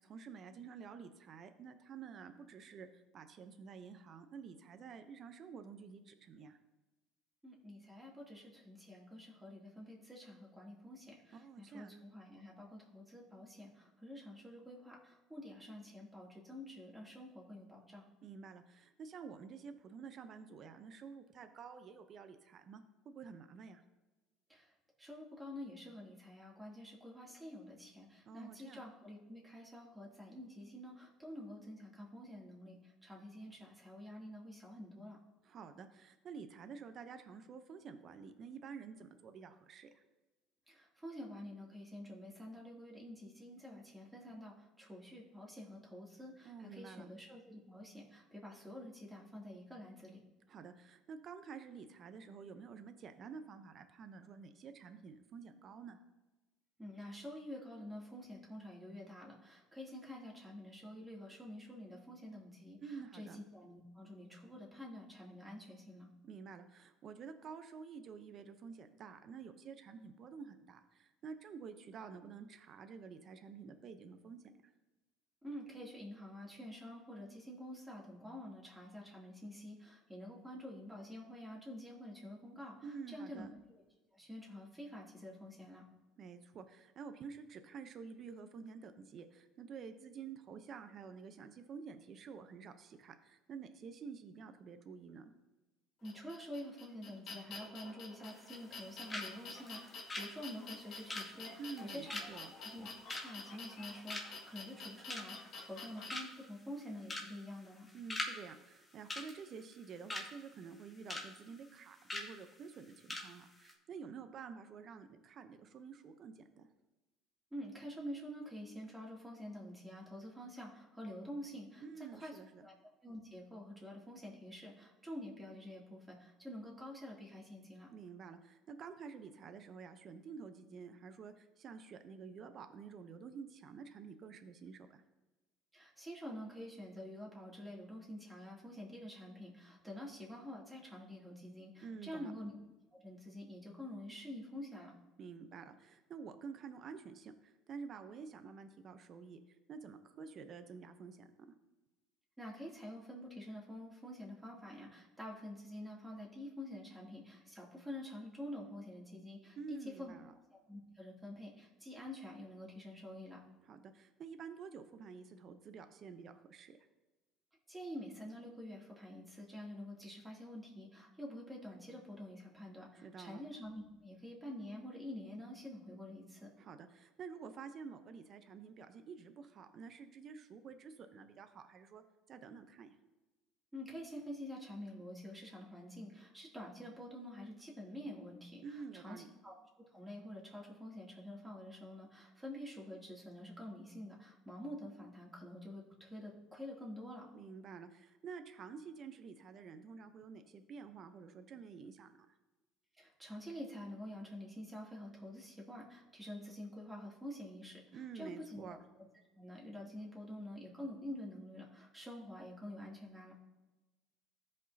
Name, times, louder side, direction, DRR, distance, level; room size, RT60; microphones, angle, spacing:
voice 1, 0.0-6.6 11.3-11.9 18.2-23.8 28.3-28.8 35.4-40.0 46.4-47.1 50.5-56.0 62.8-63.4 66.2-74.5 82.8-83.5 86.2-95.3 101.6-102.5 107.9-116.7 121.8-122.6 127.9-135.0 141.8-142.3 145.2-151.3 159.6-160.3 163.6-166.8 173.0-173.4 176.6-182.0 182.3-183.0 188.6-189.3 197.3-202.3 207.9-208.8, right 6 dB, 50° right, 8 dB, 0.8 m, -50 dB
voice 2, 7.4-18.1 24.5-24.7 25.0-35.2 40.7-50.2 56.8-66.1 75.4-83.8 84.1-85.8 96.0-102.2 102.6-107.9 117.5-121.8 122.1-122.7 123.0-127.9 135.7-142.5 142.9-144.9 152.4-160.1 160.7-163.4 167.7-176.5 183.7-189.6 189.9-197.2 203.0-208.8 209.3-213.3, left 1 dB, 10° right, -3 dB, 2.7 m, -48 dB
sound 1, 96.0-106.1, left 4 dB, 60° left, 2.1 m, -49 dB
Ticking Clock, 98.2-98.8 99.1-99.3 99.6-103.8 104.1-104.5 104.9-105.5 105.8-105.9 106.1-106.5 107.0-107.3 107.6-108.3 108.6-108.8 109.1-110.3 110.7-111.3 111.5-111.7 112.1-112.3 112.7-112.8 113.1-113.3 113.6-113.7, left 2 dB, 15° left, 1.6 m, -42 dB
14.5 x 5.4 x 2.8 m, 1.1 s
supercardioid pair, 95°, 0 cm